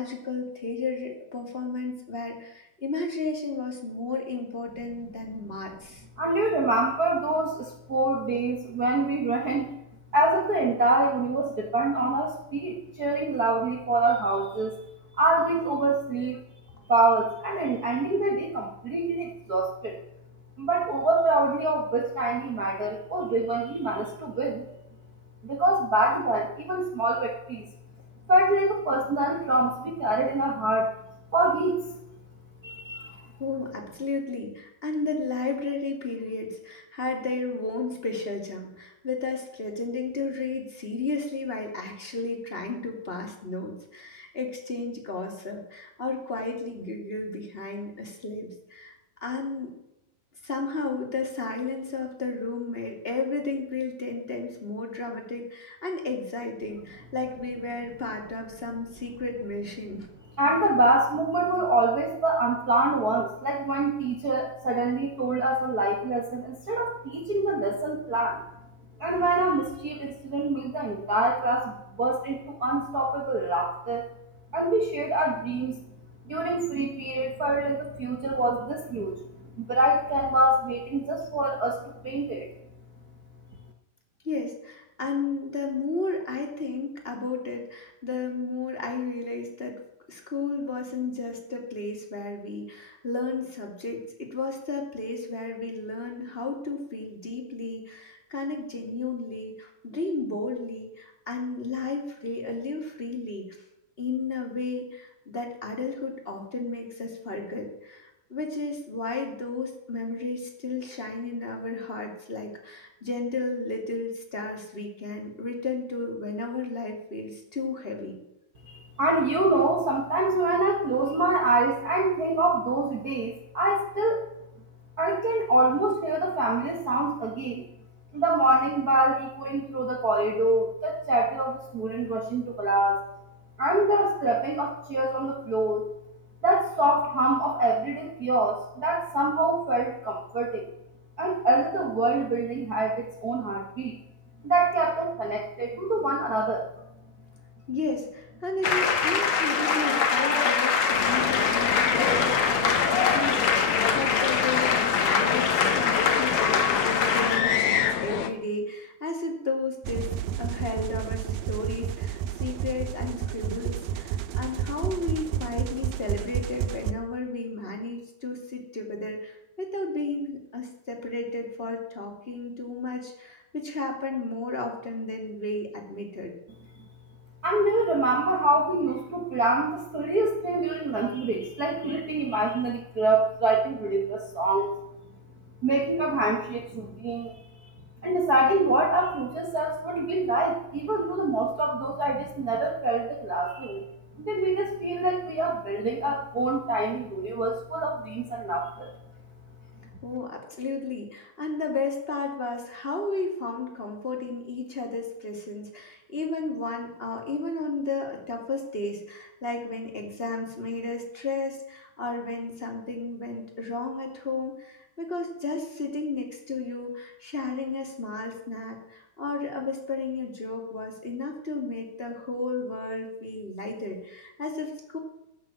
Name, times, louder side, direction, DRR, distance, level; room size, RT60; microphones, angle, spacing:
voice 1, 0.0-6.0 33.4-48.9 49.2-49.7 50.4-60.1 84.2-89.8 90.1-103.5 104.0-118.2 147.7-160.1 160.4-176.3 200.0-225.0, left 3 dB, 20° left, 2 dB, 2.2 m, -33 dB
voice 2, 6.2-9.7 10.1-14.8 15.2-16.4 16.9-20.0 20.6-24.6 25.4-27.7 28.3-30.9 31.3-31.8 32.6-33.2 60.4-68.4 69.0-74.0 74.5-75.8 76.3-79.2 79.6-82.5 119.0-124.3 125.0-127.6 128.1-133.1 133.6-135.9 136.4-140.7 141.2-144.0 144.4-146.7 177.4-184.7 185.6-187.5 188.0-193.8 194.2-198.9, right 2 dB, 65° right, 2 dB, 0.9 m, -25 dB
sound 1, 148.6-157.4, left 6 dB, 55° left, 2.3 m, -24 dB
sound 2, 150.9-158.3, left 10 dB, 80° left, 2.8 m, -28 dB
sound 3, 159.8-166.9, right 10 dB, 85° right, 2.5 m, -31 dB
14.5 x 9.1 x 7.4 m, 0.85 s
omnidirectional pair, 4.2 m